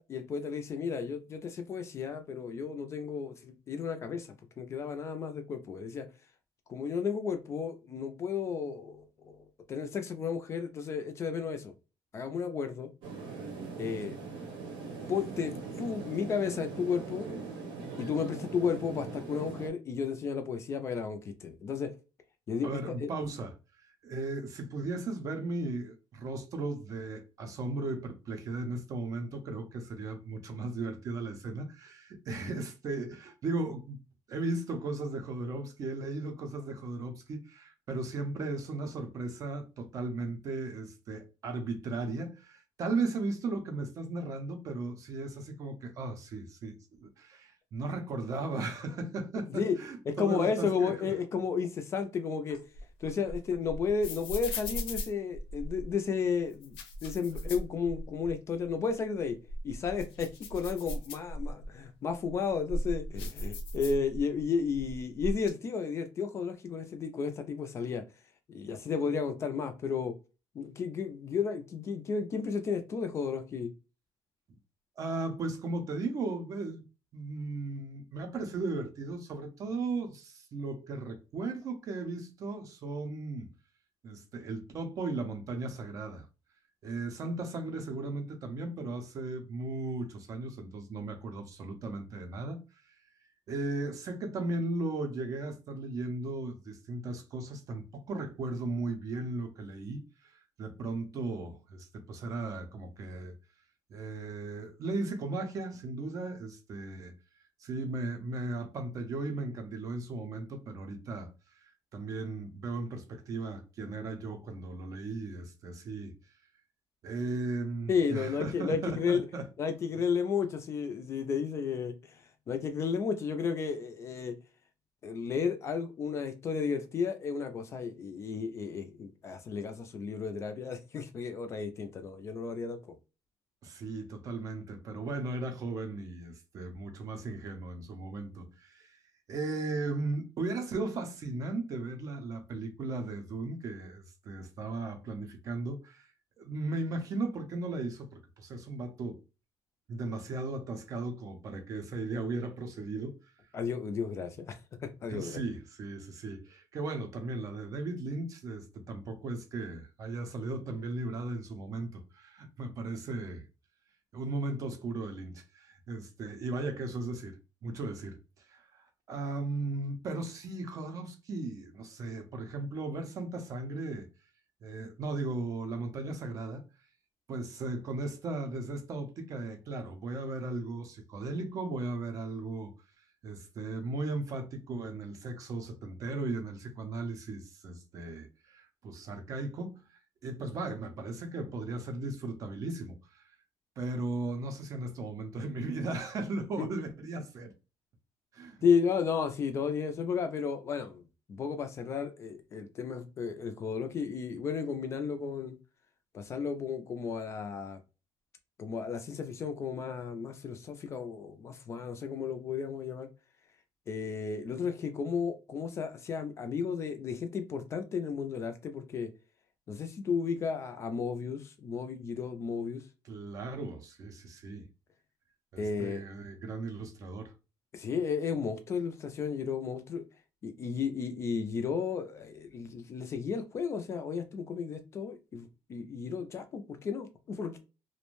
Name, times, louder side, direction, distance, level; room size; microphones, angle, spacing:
voice 1, 0.0-4.3 4.6-6.1 6.7-11.7 12.1-12.9 13.8-14.2 15.1-17.3 18.0-21.9 22.5-23.1 49.5-49.8 50.1-52.6 53.0-59.4 59.6-68.0 68.5-70.2 70.5-73.7 117.9-119.3 119.6-124.4 125.0-133.0 153.5-155.4 196.6-196.7 198.6-201.0 201.3-205.6 206.1-207.8 208.6-213.1 213.9-219.1 219.7-222.8 225.6-226.1 227.7-230.0 230.4-237.6, left 6 dB, 30° left, 0.3 m, -33 dB
sound 1, 13.0-19.7, right 4 dB, 70° right, 0.7 m, -41 dB
voice 2, 22.6-23.5 23.8-34.0 34.3-51.1 75.0-76.8 77.1-83.5 84.0-86.3 86.8-92.6 93.5-103.4 103.9-107.1 107.6-111.3 111.6-116.1 117.0-119.4 133.6-139.0 139.3-146.1 146.4-149.2 149.9-153.2 155.1-163.5 164.1-167.4 167.6-174.1 174.6-176.6 177.3-182.7 183.2-193.2 193.8-197.5 198.3-198.6 223.0-224.7 225.5-227.3, right 2 dB, 40° right, 0.5 m, -36 dB
sound 2, 52.5-55.9 56.5-58.3 58.7-58.8 59.3-61.7 62.3-64.4 64.7-65.5, equal, 80° left, 0.7 m, -37 dB
2.5 x 2.1 x 3.0 m
cardioid pair, 175°, 9 cm